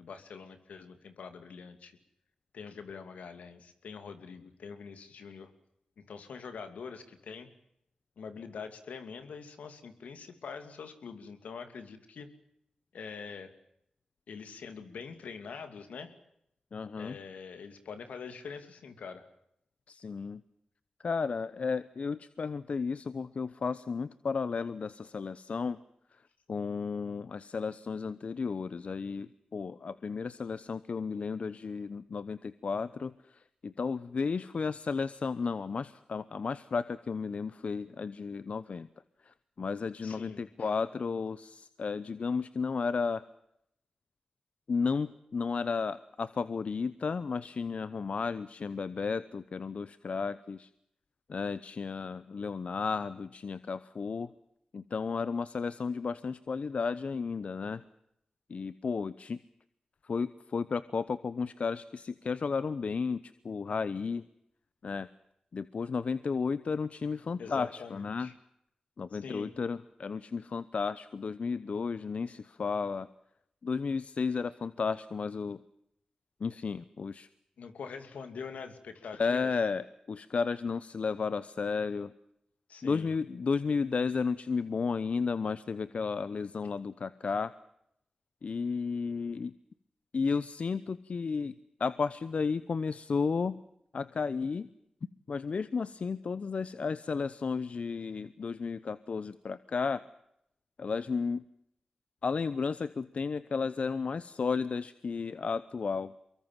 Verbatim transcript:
Barcelona que fez uma temporada brilhante, tem o Gabriel Magalhães, tem o Rodrigo, tem o Vinícius Júnior. Então são jogadores que têm uma habilidade tremenda e são assim principais nos seus clubes. Então eu acredito que é, eles sendo bem treinados, né? Aham, é, eles podem fazer a diferença sim, cara. sim. Cara, é, eu te perguntei isso porque eu faço muito paralelo dessa seleção com as seleções anteriores. Aí, pô, a primeira seleção que eu me lembro é de noventa e quatro e talvez foi a seleção, não, a mais, a, a mais fraca que eu me lembro foi a de noventa. Mas a de noventa Sim, e quatro, é, digamos que não era não não era a favorita, mas tinha Romário, tinha Bebeto, que eram dois craques, né? Tinha Leonardo, tinha Cafu. Então era uma seleção de bastante qualidade ainda, né? E pô, ti- foi foi para a Copa com alguns caras que sequer jogaram bem, tipo Raí, né? Depois noventa e oito era um time fantástico, né? exatamente. noventa e Sim, oito era, era um time fantástico. dois mil e dois nem se fala. dois mil e seis era fantástico, mas o, enfim, os, não correspondeu, né, às expectativas. é, os caras não se levaram a sério. dois Sim, mil, dois mil e dez era um time bom ainda, mas teve aquela lesão lá do Kaká. E, e eu sinto que a partir daí começou a cair, mas mesmo assim, todas as, as seleções de dois mil e quatorze para cá, elas, a lembrança que eu tenho é que elas eram mais sólidas que a atual.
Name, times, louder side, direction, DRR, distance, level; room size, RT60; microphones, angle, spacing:
voice 1, 0.0-1.9 2.5-5.5 6.0-7.5 8.2-12.3 12.9-13.5 14.3-16.1 17.0-19.2 40.0-40.7 67.4-68.3 69.1-69.5 77.6-79.5 82.7-83.1, left 5 dB, 85° left, 9 dB, 2.6 m, -44 dB
voice 2, 16.7-17.2 19.9-20.4 21.0-25.8 26.1-26.2 26.5-38.9 39.2-43.2 44.7-50.7 51.3-54.3 54.7-57.8 58.5-59.4 60.0-64.2 64.8-65.1 65.5-68.3 69.0-73.1 73.6-75.6 76.4-77.3 79.1-82.1 82.8-87.5 88.4-89.5 90.1-91.5 91.8-93.6 93.9-94.7 95.3-100.0 100.8-101.4 102.2-106.1, left 5 dB, 65° left, 15 dB, 0.8 m, -33 dB
24.5 x 22.5 x 7.5 m, 0.77 s
cardioid pair, 40°, 2 cm